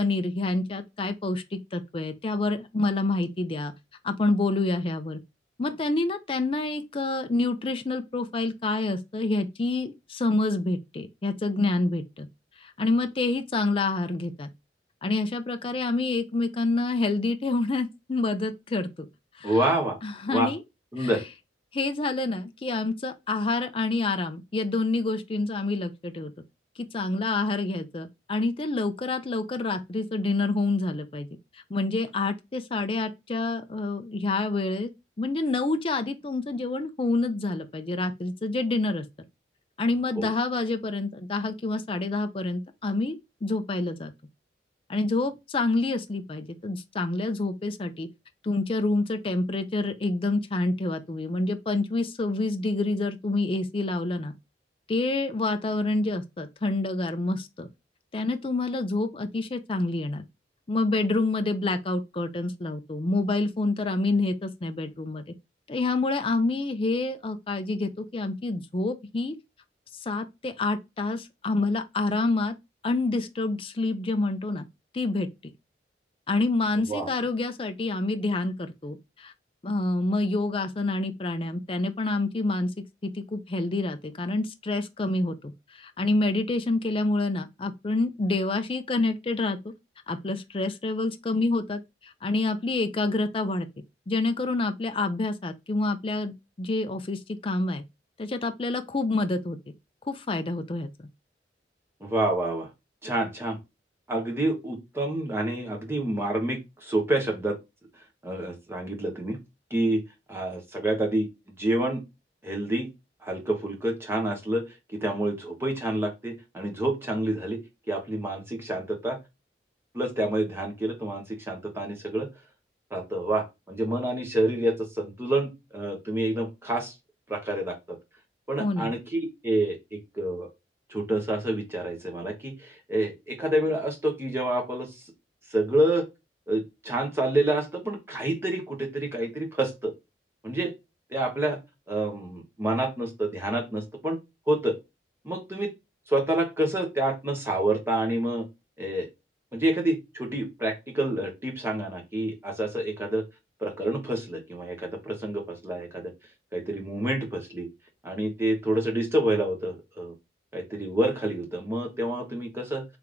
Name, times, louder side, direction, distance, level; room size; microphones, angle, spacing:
voice 1, 0.0-3.7 4.0-5.2 5.6-12.3 12.6-14.5 15.0-18.9 19.4-19.6 20.0-20.6 21.0-21.1 21.7-26.3 26.9-31.3 31.5-34.9 35.2-39.0 39.8-44.1 44.9-48.1 48.4-54.3 54.9-57.7 58.1-60.2 60.7-65.2 65.7-69.3 70.0-72.5 72.8-74.6 74.9-75.3 76.3-79.3 79.6-82.7 83.0-89.7 90.1-93.7 94.1-97.8 98.2-99.6 100.0-100.9 128.6-128.9, left 2 dB, 30° left, 0.5 m, -27 dB
voice 2, 19.4-20.0 20.3-20.5 20.9-21.2 40.2-40.3 76.8-77.1 102.0-102.7 103.0-103.6 104.1-107.6 108.2-109.4 109.7-110.0 110.3-111.3 111.6-112.0 112.4-112.9 113.2-114.6 114.9-117.6 117.9-119.2 119.9-122.3 122.9-126.9 127.3-128.0 128.5-130.5 130.9-134.9 135.5-136.0 136.5-139.9 140.4-140.7 141.1-141.6 141.9-144.2 144.5-144.7 145.2-145.7 146.1-148.4 148.8-149.1 149.5-153.2 153.6-156.1 156.5-157.7 158.0-160.1 160.5-162.8, right 1 dB, 15° right, 1.1 m, -28 dB
3.4 x 3.4 x 3.7 m
head